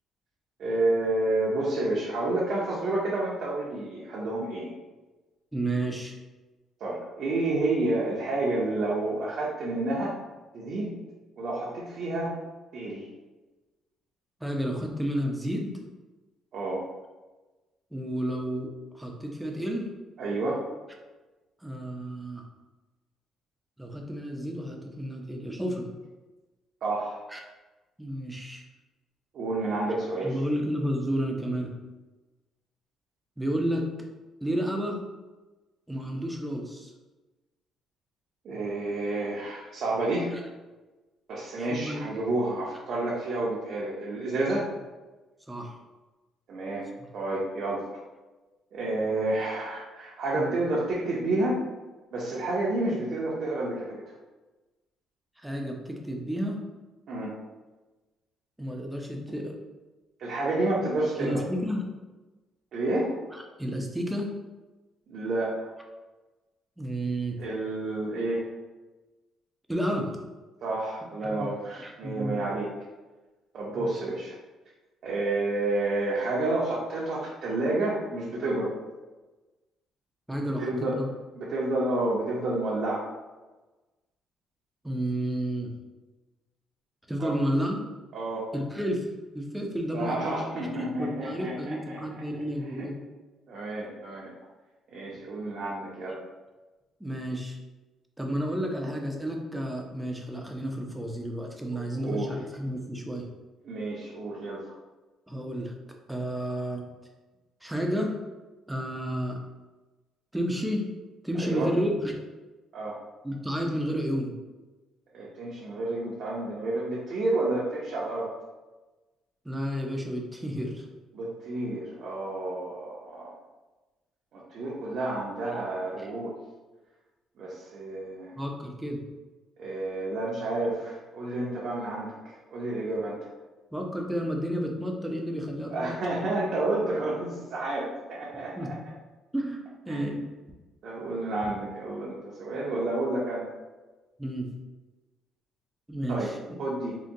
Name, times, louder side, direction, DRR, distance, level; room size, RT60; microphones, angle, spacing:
voice 1, 0.6-4.7 6.8-10.2 10.5-11.0 11.4-12.3 12.7-13.1 16.5-16.9 20.2-20.6 26.8-27.2 29.3-30.4 38.4-40.4 41.3-44.6 46.5-46.9 47.1-47.8 48.7-51.6 52.1-54.1 57.1-57.3 60.2-61.4 62.7-63.1 65.1-65.7 67.4-68.5 70.6-72.7 73.5-74.4 75.0-78.7 80.6-81.0 81.3-83.1 87.2-87.3 88.1-88.5 89.9-92.0 92.8-92.9 93.5-94.3 94.9-96.2 101.7-102.3 103.6-104.6 111.4-111.7 112.7-113.0 115.1-118.3 121.1-123.3 124.3-126.3 127.4-128.3 129.6-133.3 135.7-138.8 139.9-140.2 140.8-143.5 146.1-146.3 146.6-147.0, right 2 dB, 55° right, -6 dB, 0.6 m, -30 dB
voice 2, 5.5-6.1 14.4-15.7 17.9-19.9 21.6-22.4 23.8-25.9 27.3-27.4 28.0-28.6 30.2-31.7 33.4-33.9 34.4-35.0 35.9-36.9 41.6-42.0 45.5-45.8 50.3-50.6 55.4-56.6 58.6-59.6 61.2-61.8 63.3-64.3 66.8-67.4 69.7-70.2 71.2-71.5 71.8-72.4 73.8-73.9 80.3-81.1 84.8-85.7 87.1-87.8 88.5-89.1 89.3-90.7 91.0-93.0 97.0-97.6 98.2-103.2 105.3-105.7 106.1-106.8 107.6-108.2 108.7-109.4 110.3-110.9 111.2-112.1 113.2-114.3 119.4-120.8 126.0-126.1 128.4-129.0 133.7-135.9 138.6-138.7 139.3-140.2 144.2-144.5 145.9-146.4, equal, 5° right, 1 dB, 0.4 m, -31 dB
3.7 x 2.2 x 2.6 m, 1.2 s
cardioid pair, 145°, 0 cm